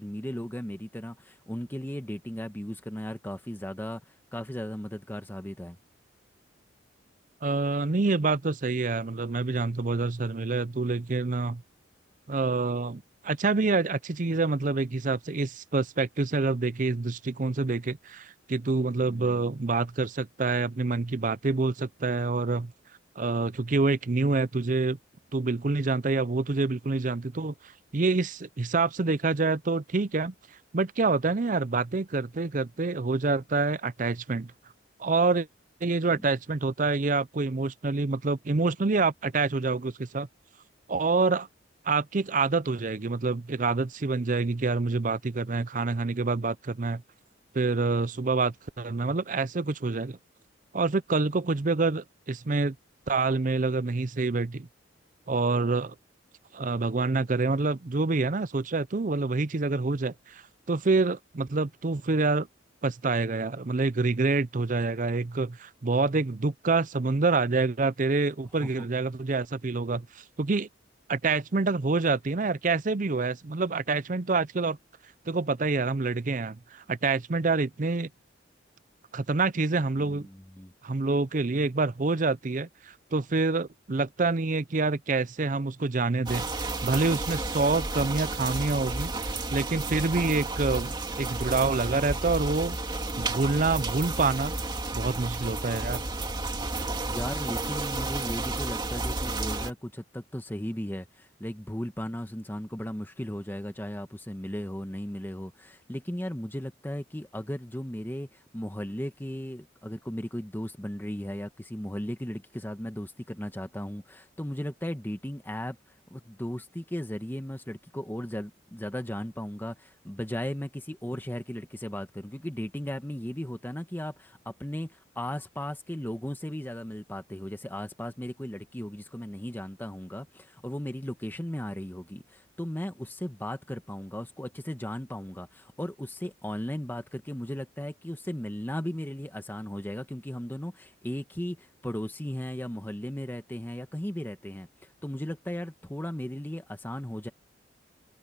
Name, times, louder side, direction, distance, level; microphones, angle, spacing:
voice 1, 0.0-4.0 4.3-5.8 19.1-19.5 68.6-68.9 80.0-80.7 97.0-115.8 116.1-147.3, equal, 10° left, 1.2 m, -36 dB
voice 2, 7.4-11.6 12.3-22.7 23.2-25.0 25.3-30.3 30.7-34.5 35.0-35.5 35.8-40.3 40.9-41.5 41.8-47.0 47.5-50.2 50.7-52.8 53.1-54.7 55.3-55.9 56.5-60.4 60.7-62.5 62.8-70.7 71.1-74.8 75.3-78.1 79.1-80.3 80.8-89.1 89.5-92.8 93.2-94.6 94.9-96.0, right 3 dB, 45° right, 0.6 m, -27 dB
sound 1, 86.3-99.7, right 2 dB, 25° right, 2.4 m, -32 dB
head